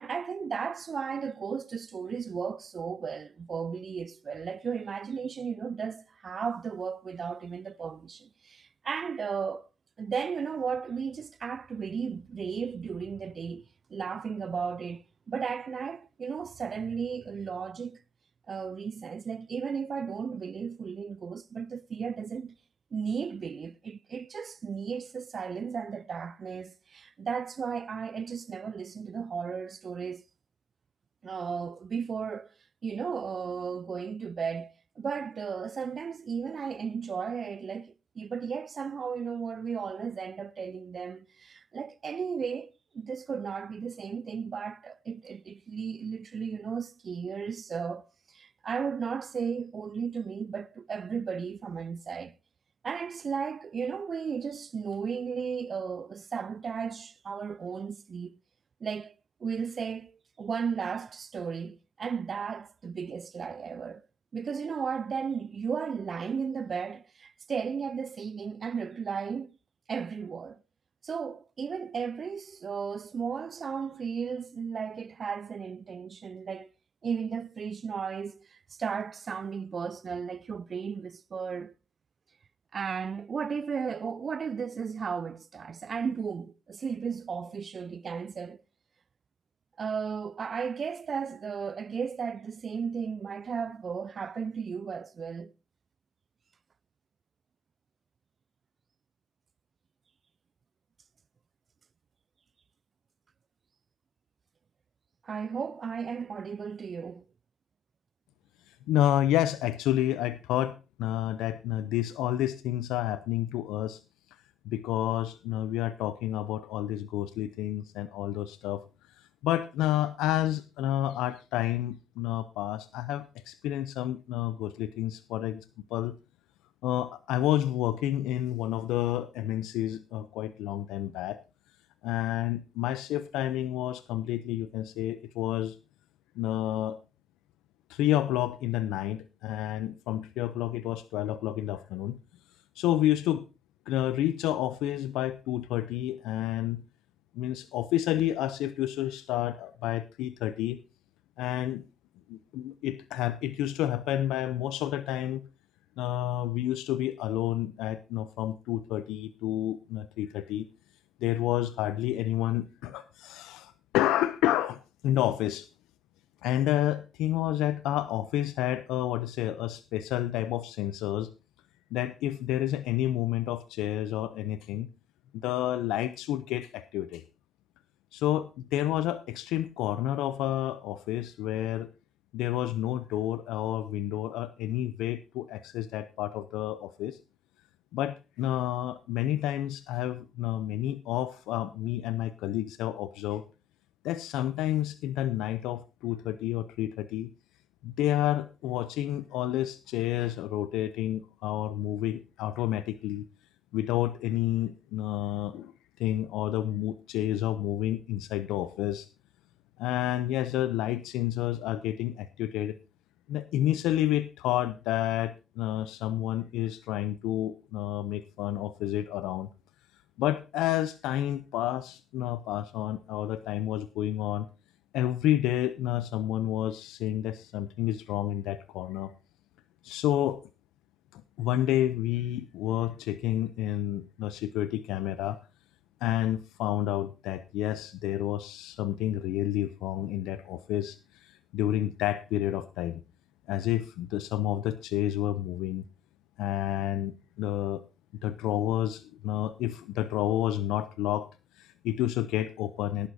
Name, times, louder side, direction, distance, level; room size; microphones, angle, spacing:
voice 1, 0.0-9.7 10.0-13.6 13.9-18.0 18.5-22.5 22.9-30.2 31.2-32.5 32.8-52.3 52.8-58.4 58.8-59.1 59.4-64.0 64.3-69.5 69.9-70.6 71.0-76.7 77.0-81.7 82.7-88.6 89.8-95.5 105.2-107.2, right 6 dB, 55° right, 0.5 m, -35 dB
voice 2, 108.9-114.0 114.6-118.8 119.4-125.6 125.9-126.2 126.8-131.4 132.0-135.8 136.4-137.0 137.9-142.2 142.8-143.4 143.9-146.8 147.3-150.8 151.4-151.8 152.3-155.5 156.0-160.7 161.2-165.7 166.4-171.3 171.9-174.9 175.3-177.2 178.1-181.9 182.3-187.2 187.9-193.4 194.0-197.3 197.8-203.3 203.7-205.7 206.0-209.1 209.8-212.8 213.3-219.5 220.2-224.5 224.9-229.1 229.8-230.4 231.1-235.4 236.0-243.0 243.5-245.8 246.4-247.8 248.2-251.3 251.6-253.1, left 13 dB, 90° left, 0.5 m, -30 dB
18.5 x 11.0 x 2.7 m
supercardioid pair, 55°, 0 cm